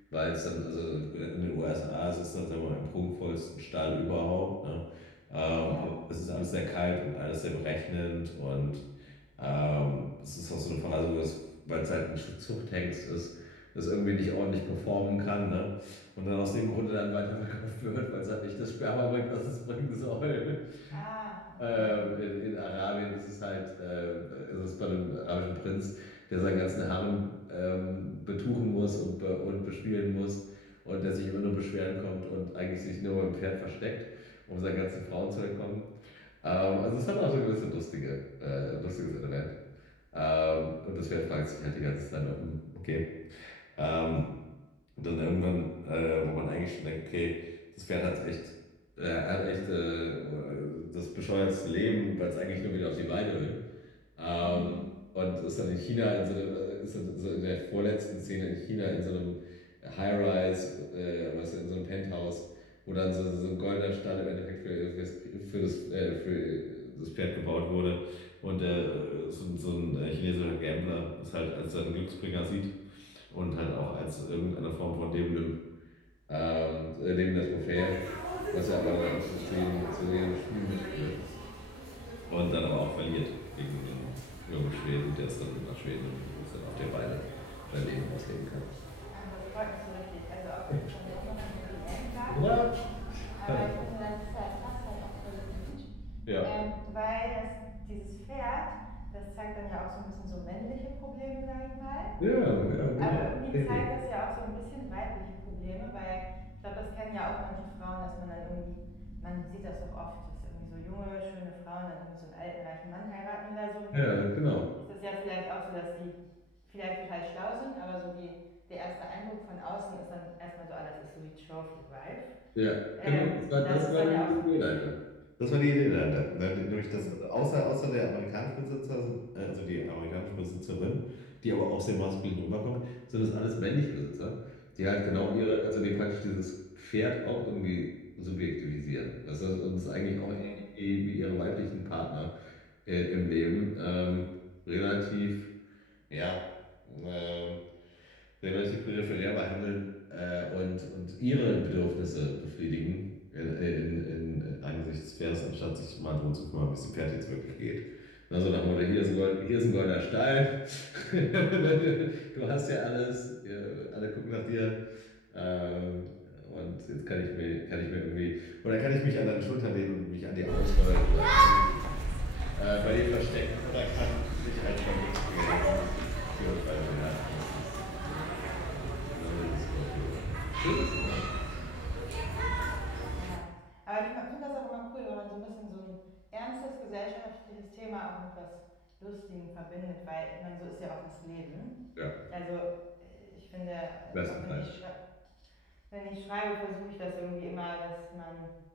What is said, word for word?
weil es dann, also in den U S A ist es dann, sagen wir mal, im prunkvollsten Stall überhaupt, ne? Ähm, Ja. Es ist alles sehr kalt und alles sehr berechnend und ähm, es ist auch so eine Phase, wo es, weil es halt ein Zuchthengst ist, das irgendwie nicht ordentlich performen kann, ne? Und dann aus dem Grunde dann weiterverkauft wird, weil es halt nicht das Sperma bringt, was es bringen soll. Ah, okay. Ähm, in, in Arabien ist es halt, äh, ist es bei einem arabischen Prinz, der seinen ganzen Harem ähm, betuchen muss und, be und bespielen muss und der sich immer nur beschweren kommt und eigentlich sich nur beim Pferd versteckt, um seinen ganzen Frauen zu entkommen. Ähm, also es hat auch so ein gewisses lustige, äh, lustiges Element. Ähm, und das Pferd fragt sich halt die ganze Zeit, okay. Ähm, und dann irgendwann, äh, wo man eigentlich schon denkt, okay, das Pferd hat echt, äh, hat echt äh, das bescheuertste Leben, weil es eigentlich nur wieder auf die Weide will. Ähm, und ist dann in China, in so, eine, ist dann so in der vorletzten Szene in China in so einem High-Rise, äh, was in so einem Penthouse, wo dann so, so ein goldener Stall im Endeffekt für, für, das, äh, für das Pferd gebaut wurde. Und äh, so, so ein chinesischer Gambler das halt als seinen Glücksbringer sieht und halt auch als irgendeine Form von lebendem, ähm, lebender Trophäe, was er aber dann zu sehen spielt. Und dann aber auch verliert gegen den jungen Schweden, der ist dann nach Schweden und dann auf der Weide sein Leben ausleben kann. Das freut mich so richtig, also auch wenn es schon immer noch ein bisschen klar. Ja. Aber ich finde, das ist halt fast halt auch voll gut. Ja. Ähm, weil das, dieses Pferd, das zeigt dann ja auch so ein bisschen so männliche Probleme, sag ich mal. Ja, ja. Aber irgendwie zeigt das ja auch so ein bisschen weibliche Probleme, weil ich glaube, das kennen ja auch manche Frauen, dass man dann irgendwie, man sieht das doch oft, dass irgendwie so junge, schöne Frauen dann irgendwie so einen alten, reichen Mann heiraten oder so. Ja, genau. Ist das ja vielleicht auch so, dass die vielleicht total schlau sind, aber so die, der erste Eindruck von außen ist dann erstmal so, ah, das ist so wie Trophy Wife. Ja, genau. Ähm, das war, das das war die Idee dahinter. Das war die Idee dahinter. Nämlich, dass außer, außer der amerikanischen Besitzer, also die amerikanische Besitzerin, die aber auch sehr maskulin rüberkommt, sind das alles männliche Besitzer, die halt genau ihre, also die praktisch dieses Pferd auch irgendwie subjektivisieren. Das heißt, und es eigentlich auch wie ihre weiblichen Partner äh, im Leben ähm, relativ, ja, äh, relativ peripherär behandeln äh, und, und ihre Bedürfnisse befriedigen in, in, in Angesicht des Pferdes, anstatt sich mal darum zu kümmern, wie es dem Pferd jetzt wirklich geht. Also nach dem Motto, hier ist ein, Gold, hier ist ein goldener Stall, du hast ja alles, alle gucken nach dir ähm, und jetzt kann ich, mir, kann ich mir irgendwie, oder kann ich mich an deine Schulter lehnen und mich an die Aussteuer äh, bei dir verstecken oder kann ich einfach nichts geben. Aber ich finde das auch immer cool, wenn man so ein bisschen so ein ernstes gesellschaftliches Thema auch mit was Lustigem verbindet, weil ich meine, so ist ja auch das Leben. Ja. Also ich finde, wenn ich, wenn ich schreibe, versuche ich das irgendwie immer, dass man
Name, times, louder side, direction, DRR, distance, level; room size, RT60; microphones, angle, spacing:
voice 1, 0.1-11.3 11.6-21.0 21.6-39.5 40.1-42.6 42.8-44.3 45.0-48.4 49.0-53.6 54.2-54.8 55.1-62.4 62.9-75.5 76.3-78.0 78.5-81.2 82.3-84.1 84.5-87.2 87.7-88.7 90.7-90.9 92.3-92.7 93.1-93.7 96.3-96.5 102.2-103.2 103.5-103.8 113.9-114.7 122.6-124.9 125.4-137.9 138.2-140.5 140.8-142.6 142.9-144.3 144.7-145.5 146.1-146.4 146.9-147.6 148.0-149.8 150.1-153.0 153.3-175.9 176.4-178.3 179.2-180.3 180.6-181.2 192.0-192.1 194.1-194.7, left 2 dB, 55° left, -1 dB, 0.4 m, -32 dB
voice 2, 5.6-5.9 20.9-21.9 54.4-54.9 89.1-92.4 93.4-95.9 96.4-97.6 97.9-98.8 99.1-102.2 103.0-106.3 106.6-108.8 109.2-114.1 114.9-116.2 116.7-118.4 118.7-122.3 123.0-124.9 126.9-127.1 135.1-135.4 140.2-140.6 158.7-159.1 181.0-181.3 183.1-183.5 183.9-186.0 186.3-188.6 189.0-191.9 192.3-192.8 193.0-195.0 195.9-198.6, equal, 5° left, -7 dB, 0.6 m, -40 dB
sound 1, 77.7-95.7, right 1 dB, 90° right, 0.8 m, -43 dB
sound 2, 91.1-111.1, right 1 dB, 75° left, 1.0 m, -43 dB
sound 3, 170.5-183.4, right 1 dB, 55° right, 0.3 m, -30 dB
2.9 x 2.3 x 2.4 m, 1.0 s
head